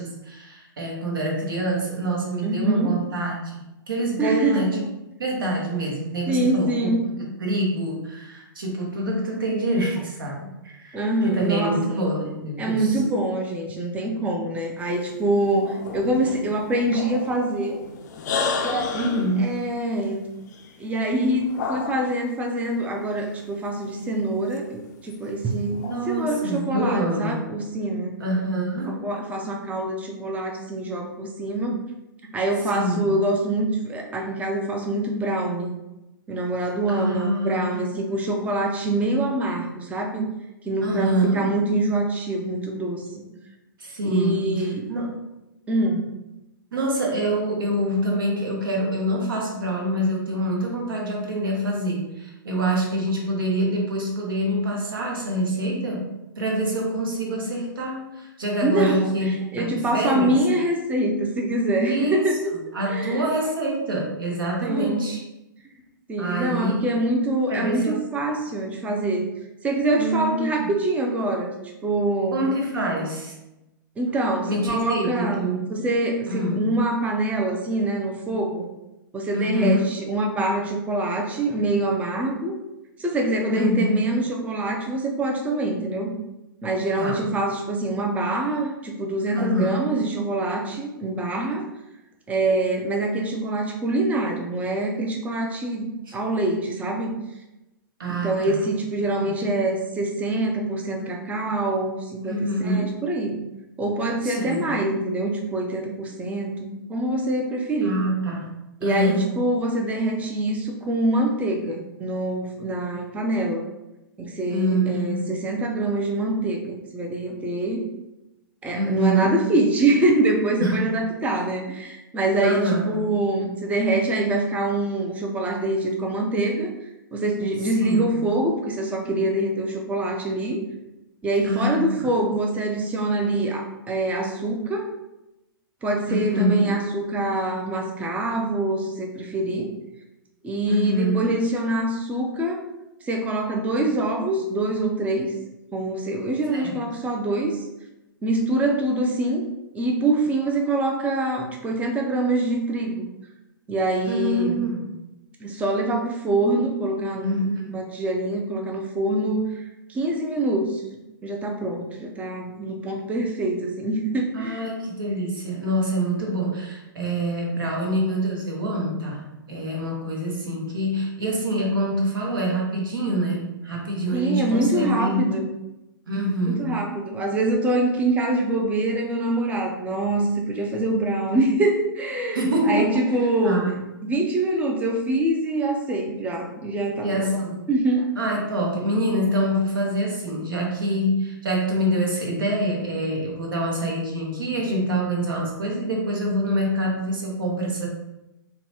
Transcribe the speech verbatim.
eh, quando era criança, nossa, me deu uma Uhum. vontade, aqueles bolo, né, tipo, verdade mesmo, que nem você Sim, falou, com sim. muito trigo, tipo, tudo que tu tem direito, sabe. Que Aham. também é muito Nossa, bom, né, é muito depois. bom, gente, não tem como, né. Aí, tipo, eu comecei eu aprendi a fazer, Uhum. eh, e aí fui fazendo, fazendo, agora, tipo, eu faço de cenoura, tipo, esse cenoura com Nossa, eu chocolate, amo. sabe, por cima. Aham. Eu faço uma calda de chocolate, assim, jogo por cima. Aí eu faço eu Sim. gosto muito de aqui em casa eu faço muito brownie. Meu namorado ama brownie, Ah. assim, com chocolate meio amargo, sabe, que não pra não ficar Aham. muito enjoativo, muito doce. Sim. E No hum. Nossa, eu eu também que eu quero eu não faço brownie, mas eu tenho muita vontade de aprender a fazer. Eu acho que a gente poderia depois poderia me passar essa receita, pra ver se eu consigo acertar, já que agora Não, que a gente tá eu te de passo a férias. minha receita, se quiser. Isso, a tua receita, exatamente. Sim, não, é porque Aí, é muito pra é ver se muito eu fácil de fazer. Se você quiser eu te falo aqui Hum. rapidinho agora, tipo Como que faz? então, você Me diz aí o que coloca tu você você hum. numa panela, assim, né, no fogo, você Uhum. derrete uma barra de chocolate meio amargo. Se você quiser que derreter Uhum. menos chocolate, você pode também, entendeu. Mas geralmente eu Tá. faço, tipo assim, uma barra, tipo duzentas Aham. gramas de chocolate em barra, eh, mas é aquele chocolate culinário, não é aquele chocolate ao leite, sabe. Ah, Então esse, tá. tipo, geralmente é sessenta por cento cacau, cinquenta e sete, Uhum. por aí. Ou pode ser até Certo. mais, entendeu, tipo oitenta por cento, como você preferir. Ah, tá. E aí, Aham. tipo, você derrete isso com manteiga no f na panela. Tem que ser, eh, Hum. sessenta gramas de manteiga, você vai derreter. Eh, não é nada Uhum. fit, depois você pode adaptar, né. Mas aí, Aham. tipo, você derrete, aí vai ficar um chocolate derretido com a manteiga, você de desliga o Sim. fogo, porque você só queria derreter o chocolate ali, e aí fora Ah, do tá. fogo você adiciona ali a eh, açúcar, pode ser também Uhum. açúcar mascavo, se você preferir. E depois de Uhum. adicionar açúcar, você coloca dois ovos, dois ou três, como você eu geralmente coloco Certo. só dois, mistura tudo assim, e por fim você coloca, tipo, oitenta gramas de trigo. E aí, Hum. é só levar para o forno, colocar Uhum. numa tigelinha, colocar no forno quinze minutos, já tá pronto, já tá no ponto perfeito, assim. Ai, que delícia. Nossa, é muito bom. Eh, brownie, meu Deus, eu amo, tá. É uma coisa assim que e assim, é como tu falou, é rapidinho, né, rapidinho a Sim, gente é muito consegue rápido. Muito uhum. rápido. Às vezes eu tô aqui em casa de bobeira e meu namorado: "Nossa, você podia fazer o brownie". Aí, tipo, Ai. vinte minutos eu fiz e assei já, e já tá E pronto. assou. Ai, top. Meninas, então eu vou fazer assim, já que já que tu me deu essa ideia, eh, eu vou dar uma saidinha aqui, ajeitar, organizar umas coisas e depois eu vou no mercado ver se eu compro essa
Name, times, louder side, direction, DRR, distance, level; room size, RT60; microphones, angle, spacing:
voice 1, 0.0-4.8 5.2-13.0 18.9-19.5 25.8-27.4 28.2-29.0 32.7-33.0 36.9-37.9 40.8-41.5 43.8-45.2 46.7-56.1 56.4-60.4 61.9-62.3 62.7-65.2 66.2-67.0 67.5-68.0 70.0-70.7 72.3-73.3 74.4-75.7 76.3-76.6 79.3-79.9 83.5-84.0 87.0-87.2 89.3-89.9 96.1-96.2 98.0-98.6 99.3-99.4 102.2-102.9 104.2-104.6 107.8-108.5 108.8-109.3 114.5-115.3 118.7-119.3 120.6-120.8 122.4-122.9 127.7-128.1 131.4-132.1 136.1-136.7 140.7-141.3 146.5-146.8 154.0-154.9 157.2-157.7 164.3-175.3 176.1-176.6 182.3-182.9 183.4-183.8 187.0-187.7 188.2-197.9, right 1 dB, 70° right, -1 dB, 1.0 m, -25 dB
voice 2, 2.4-2.9 4.2-4.6 6.3-7.0 10.9-12.0 12.6-17.8 18.6-20.2 20.8-28.1 28.9-31.8 32.3-35.7 36.3-40.3 40.6-43.2 44.0-44.9 45.7-46.1 58.6-62.5 62.9-63.2 64.6-65.0 66.1-69.3 69.6-71.5 71.8-72.4 74.0-78.7 79.1-82.6 83.0-86.2 86.6-91.7 92.3-95.9 96.1-97.1 98.1-103.4 103.8-107.9 108.8-113.6 114.2-117.8 118.6-126.7 127.1-130.6 131.2-134.9 135.8-139.7 140.4-142.6 143.0-145.3 145.7-147.7 148.2-149.5 149.7-153.1 153.7-154.6 155.4-159.6 159.9-160.8 161.2-164.6 174.1-175.4 176.4-183.6 184.0-187.3 187.7-188.0, right 2 dB, 10° right, 1 dB, 0.5 m, -25 dB
sound 1, 14.8-22.4 23.2-24.7 25.0-26.3, left 4 dB, 50° left, 0.4 m, -33 dB
3.9 x 2.2 x 2.8 m, 0.96 s
figure-of-eight pair, 110°, 12 cm